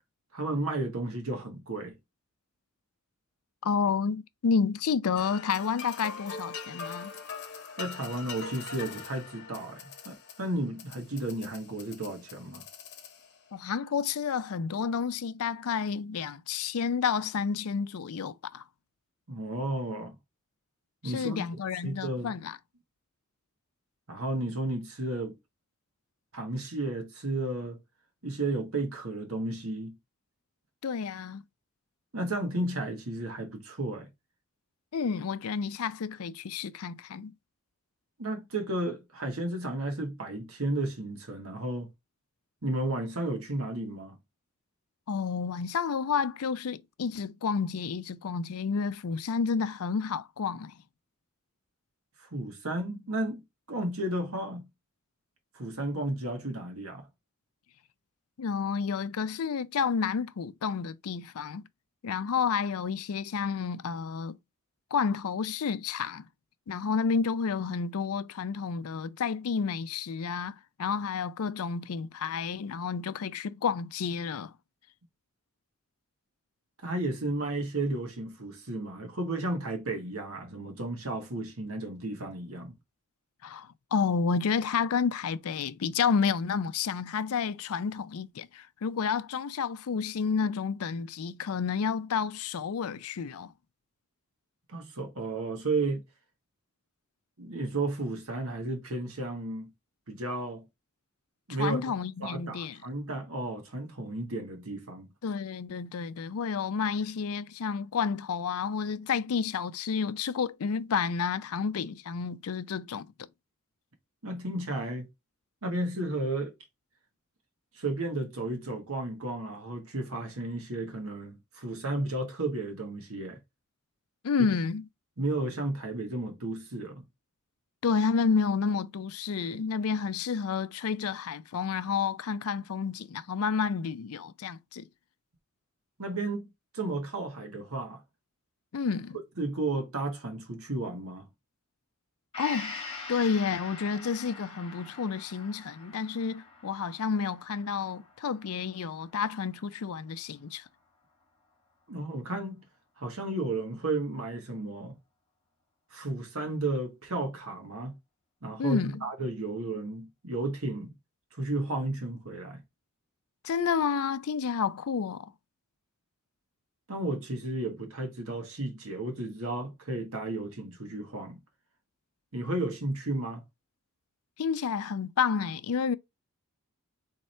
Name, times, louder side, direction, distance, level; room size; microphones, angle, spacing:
voice 1, 0.3-2.0 7.8-12.6 19.3-20.1 21.0-21.5 21.8-22.3 24.1-25.4 26.3-27.8 28.2-30.0 32.1-34.1 38.2-41.9 42.6-44.2 52.2-53.4 53.7-54.7 55.5-57.1 76.8-82.8 94.7-96.0 97.4-99.7 100.1-100.7 101.5-101.8 102.2-105.1 114.2-115.1 115.6-116.5 117.7-123.4 125.2-127.0 136.0-138.0 139.4-141.3 151.9-152.6 153.0-154.9 155.9-157.9 158.4-160.9 161.3-162.6 166.9-171.4 172.3-173.4, right 2 dB, 70° right, 1.4 m, -33 dB
voice 2, 3.6-7.1 13.5-18.6 21.0-22.6 30.8-31.4 34.9-37.3 45.1-50.7 58.4-61.6 62.0-64.4 64.9-66.3 66.7-74.5 83.4-93.5 101.6-102.8 105.2-113.1 124.2-124.9 127.8-134.9 138.7-139.2 142.4-142.7 143.1-150.6 158.6-159.1 163.4-165.3 174.4-176.0, left 6 dB, 75° left, 0.4 m, -30 dB
sound 1, 5.1-13.5, left 5 dB, 50° left, 1.1 m, -42 dB
Gong, 142.3-150.0 150.4-150.5, left 4 dB, 25° left, 1.2 m, -44 dB
4.3 x 3.6 x 3.2 m
head